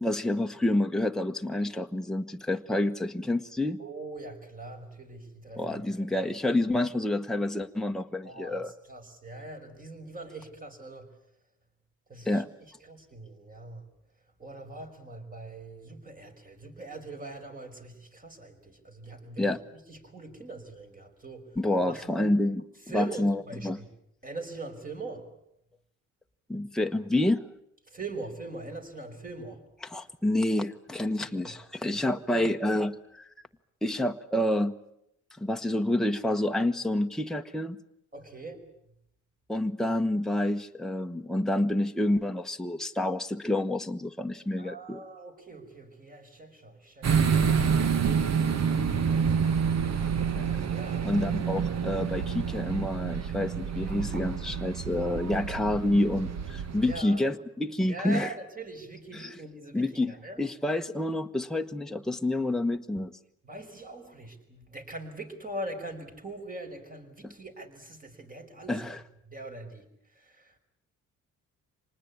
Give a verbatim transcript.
Was ich aber früher mal gehört habe zum Einschlafen, sind die drei Fragezeichen. Kennst du die? Oh ja, klar, natürlich, die drei Boah, die sind geil. Fragezeichen. Ich höre die manchmal sogar teilweise immer noch, wenn ich Oh, das ist äh, krass. Ja, ja, die sind, die waren echt krass. Also, das ist schon ja, echt krass gewesen, ja, Mann. Oder warte mal, bei Super R T L. Super R T L war ja damals richtig krass eigentlich. Also, die hatten wirklich ja, richtig coole Kinderserien gehabt. So, boah, vor allen Dingen, warte Fillmore mal, zum warte mal. Beispiel. Erinnerst du dich noch an Fillmore? Wer, wie? Fillmore, Fillmore, erinnerst du dich noch an Fillmore? Nee, kenne ich nicht. Ich habe bei, äh, ich habe, äh, was ich so gut, ich war so eigentlich so ein Kika-Kind. Okay. Und dann war ich, ähm, und dann bin ich irgendwann auf so Star Wars The Clone Wars und so, fand ich mega cool. Ah, okay, okay, okay. Ja, ich check schon, ich check schon. Und Ja. dann auch äh, bei Kika immer, ich weiß nicht, wie hieß die ganze Scheiße, Yakari und Vicky. Ja. Kennst du Vicky? Ja, ja, natürlich. Vicky, Vicky und diese Wikinger, Vicky. ne? Ich weiß immer noch bis heute nicht, ob das ein Junge oder ein Mädchen ist. Weiß ich auch nicht. Der kann Victor, der kann Victoria, der kann Vicky. ah, Das ist, das, der hätte alles. Der oder die.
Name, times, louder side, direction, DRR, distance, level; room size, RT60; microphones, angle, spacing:
voice 1, 0.0-3.8 5.6-8.7 12.3-12.5 19.4-19.6 21.6-22.6 22.9-23.8 26.5-27.4 29.8-33.3 33.8-34.7 35.4-37.8 39.5-45.0 50.4-50.5 51.0-58.3 59.1-59.3 59.7-63.1 67.2-67.3 68.7-69.0, left 1 dB, ahead, 4 dB, 1.1 m, -28 dB
voice 2, 3.8-6.2 8.2-11.1 12.1-12.4 12.8-13.8 14.4-22.3 22.9-23.9 24.2-25.3 27.9-29.6 31.3-31.6 32.3-32.4 38.1-38.6 44.6-49.2 50.7-51.1 56.8-57.2 57.8-60.4 63.4-68.9 69.2-69.9 70.2-70.6, right 2 dB, 30° right, 5 dB, 5.3 m, -42 dB
sound 1, 47.0-57.0, right 6 dB, 60° right, 1.7 m, -28 dB
25.5 x 19.5 x 8.5 m, 0.79 s
cardioid pair, 90°, 30 cm